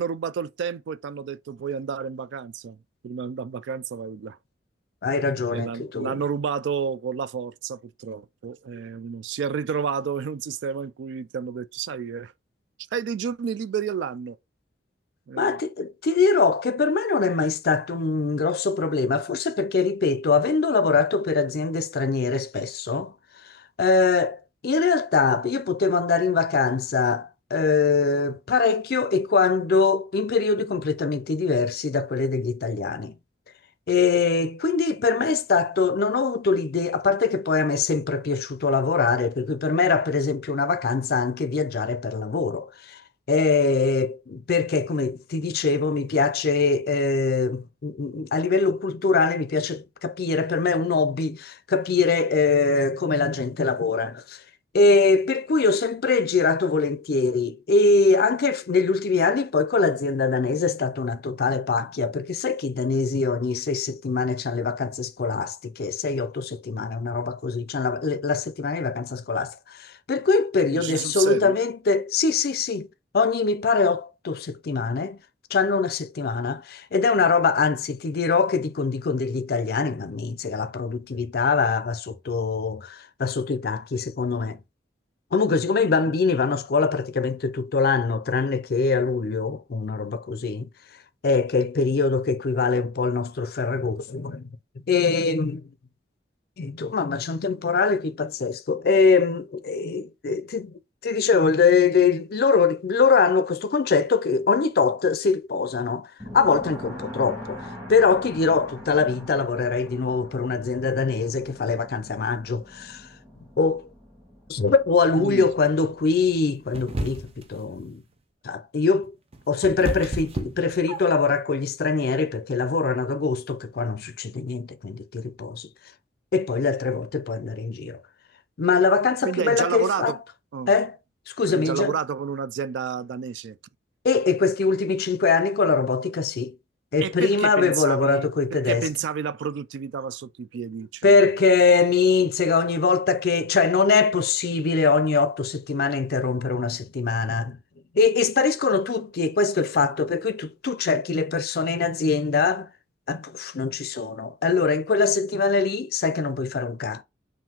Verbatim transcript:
rubato il tempo e ti hanno detto puoi andare in vacanza. Prima di andare in vacanza vai là. Hai ragione anche tu. L'hanno rubato con la forza, purtroppo. Eh, uno si è ritrovato in un sistema in cui ti hanno detto, sai, eh, hai dei giorni liberi all'anno. Ma ti, ti dirò che per me non è mai stato un grosso problema, forse perché, ripeto, avendo lavorato per aziende straniere spesso, eh, in realtà io potevo andare in vacanza eh, parecchio e quando in periodi completamente diversi da quelli degli italiani. E quindi per me è stato, non ho avuto l'idea, a parte che poi a me è sempre piaciuto lavorare, per cui per me era per esempio una vacanza anche viaggiare per lavoro. Eh, perché come ti dicevo mi piace eh, a livello culturale mi piace capire, per me è un hobby capire eh, come la gente lavora. E per cui ho sempre girato volentieri e anche f- negli ultimi anni poi con l'azienda danese è stata una totale pacchia, perché sai che i danesi ogni sei settimane c'hanno le vacanze scolastiche, sei otto settimane, una roba così, c'hanno la, le- la settimana di vacanza scolastica. Per cui in periodi Dici sul serio? assolutamente, sì, sì, sì, ogni mi pare otto settimane, c'hanno una settimana ed è una roba, anzi ti dirò che dicono dicono degli italiani, ma mizzica, la produttività va, va sotto, va sotto i tacchi secondo me. Comunque, siccome i bambini vanno a scuola praticamente tutto l'anno, tranne che a luglio, una roba così, eh, che è il periodo che equivale un po' al nostro Ferragosto. E, e tu, mamma, c'è un temporale qui pazzesco. E, e- e ti, ti dicevo, le- le- loro, loro hanno questo concetto che ogni tot si riposano, a volte anche un po' troppo, però ti dirò, tutta la vita lavorerei di nuovo per un'azienda danese che fa le vacanze a maggio o, o a Mm. luglio quando qui, quando qui, capito? Ah, Io ho sempre prefe- preferito lavorare con gli stranieri perché lavorano ad agosto, che qua non succede niente, quindi ti riposi. E poi le altre volte puoi andare in giro. Ma la vacanza più Quindi hai bella già che hai lavorato? fatto? Oh. Eh? Hai Scusami, già già. lavorato con un'azienda danese? E, e questi ultimi cinque anni con la robotica sì. E E perché prima avevo lavorato pensavi, con i perché tedeschi. pensavi la produttività va sotto i piedi? Cioè, Perché mi insega ogni volta che, cioè non è possibile ogni otto settimane interrompere una settimana e, e spariscono tutti e questo è il fatto, per cui tu, tu cerchi le persone in azienda, ah, puff, non ci sono. Allora in quella settimana lì sai che non puoi fare un cazzo.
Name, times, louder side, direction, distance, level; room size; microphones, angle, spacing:
voice 1, 0.0-2.8 3.0-4.4 5.5-12.3 12.9-14.4 15.3-15.6 70.7-71.6 86.1-86.2 115.2-115.5 129.3-130.2 130.5-130.8 131.5-133.6 137.0-141.3, right 7 dB, 80° right, 0.3 m, -30 dB
voice 2, 5.0-6.2 15.4-23.1 23.8-33.1 33.9-43.0 43.3-54.4 54.7-72.9 73.1-75.2 75.5-84.6 85.3-90.7 91.2-94.4 94.9-95.6 96.6-106.1 106.3-113.0 113.6-113.9 114.5-118.0 118.4-119.1 119.5-125.7 126.3-128.0 128.6-130.1 130.7-130.9 131.4-131.9 134.0-136.5 136.9-138.8 141.0-147.6 147.9-152.7 153.1-157.0, left 4 dB, 55° left, 0.4 m, -23 dB
sound 1, 106.2-116.7, equal, 15° right, 2.3 m, -43 dB
sound 2, 116.7-117.5 119.0-121.3, right 2 dB, 35° right, 0.5 m, -31 dB
5.5 x 2.6 x 2.9 m
head